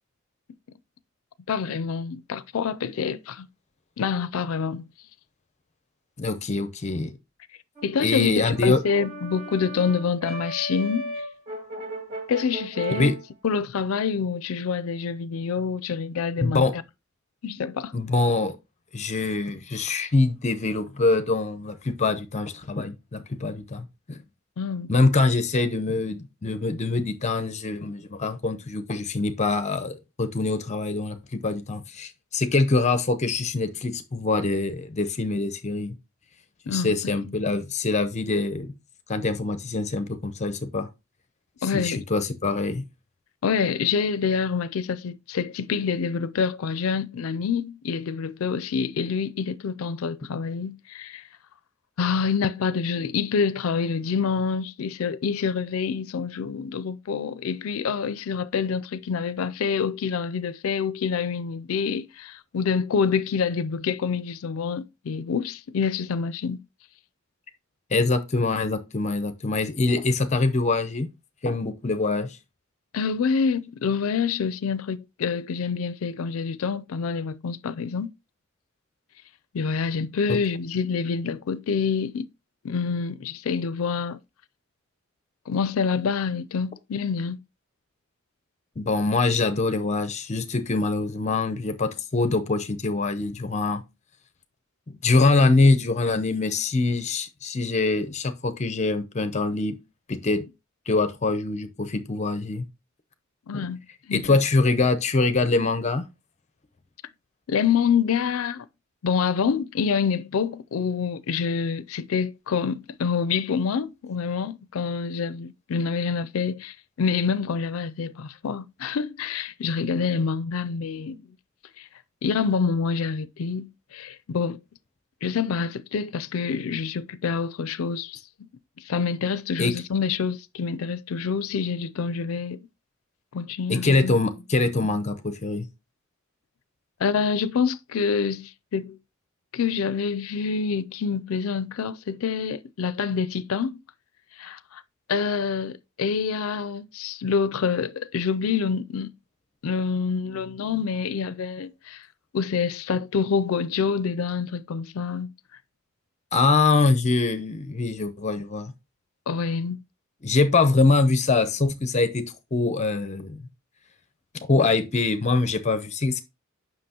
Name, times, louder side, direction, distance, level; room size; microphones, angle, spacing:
voice 1, 1.5-3.5 4.0-4.8 7.8-8.3 8.6-11.2 12.3-13.1 13.4-16.7 17.4-17.9 24.6-24.9 36.7-37.3 41.6-42.0 43.4-51.3 52.0-66.6 72.9-78.1 79.5-82.3 82.6-84.2 85.5-87.4 103.5-103.8 104.1-104.4 107.5-108.7 109.0-121.2 121.8-121.9 122.2-124.6 125.2-128.5 128.8-132.7 133.3-134.2 137.0-139.0 139.5-143.8 144.4-144.8 145.1-149.1 149.6-152.1 152.3-155.3 159.3-159.8, left 6 dB, 80° left, 0.4 m, -27 dB
voice 2, 6.2-7.1 8.0-8.8 12.9-13.1 16.4-16.7 17.9-18.6 18.9-24.2 24.9-36.0 36.7-38.7 39.1-40.9 41.7-42.8 67.9-71.1 71.4-72.4 80.3-80.4 88.8-93.8 94.9-99.8 100.1-100.5 100.9-102.6 103.5-103.7 104.1-106.0 129.6-129.7 133.7-135.7 156.3-158.7 160.2-163.4 164.4-166.2, left 3 dB, 35° left, 0.6 m, -24 dB
Brass instrument, 7.8-13.2, right 1 dB, 40° right, 2.1 m, -36 dB
7.6 x 5.9 x 2.8 m
head